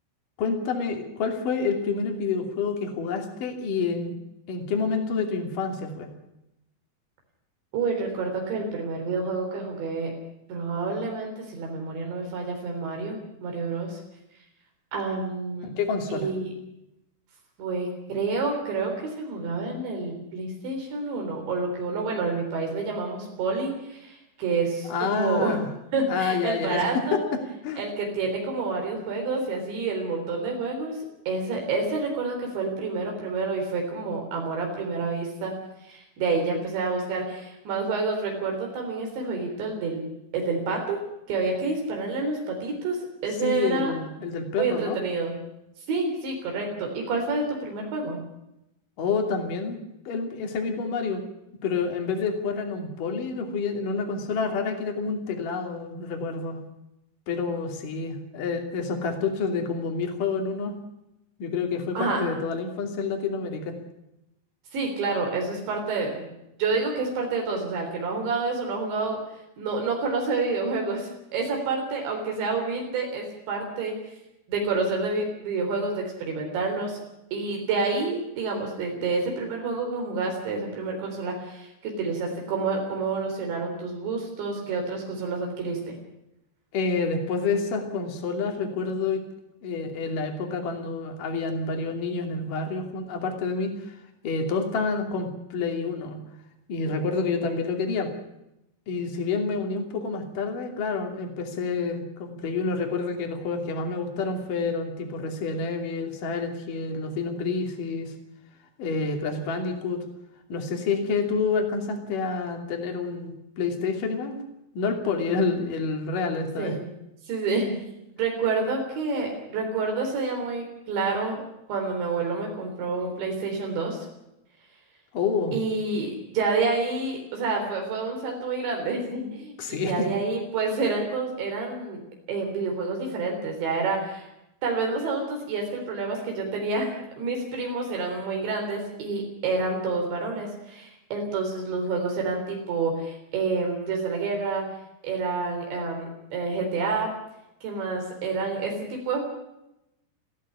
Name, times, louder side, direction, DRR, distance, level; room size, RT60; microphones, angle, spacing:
voice 1, 0.4-4.2 4.5-6.1 15.8-16.3 24.9-25.7 26.1-27.2 27.6-27.8 43.4-45.0 49.0-49.8 50.1-51.2 51.6-56.6 57.3-60.8 61.4-63.7 86.7-89.2 89.6-94.0 94.2-96.2 96.7-98.1 98.9-108.1 108.8-110.0 110.5-114.4 114.8-116.7 125.1-125.6 129.6-130.1, left 4 dB, 50° left, 3 dB, 4.0 m, -28 dB
voice 2, 7.7-10.1 10.5-14.0 14.9-15.7 16.1-16.5 17.6-25.6 25.9-27.2 27.8-31.0 31.3-35.5 35.8-40.0 40.3-41.0 41.3-43.9 44.6-45.4 45.9-48.2 62.0-62.3 64.7-66.3 66.6-69.2 69.6-74.0 74.5-77.0 77.3-85.9 116.6-116.8 117.3-117.7 118.2-121.4 121.7-124.1 125.5-132.0 132.3-134.3 134.6-144.6 145.0-147.1 147.6-149.2, right 3 dB, 80° right, 1 dB, 5.8 m, -28 dB
18.5 x 15.5 x 9.9 m, 0.88 s
omnidirectional pair, 5.1 m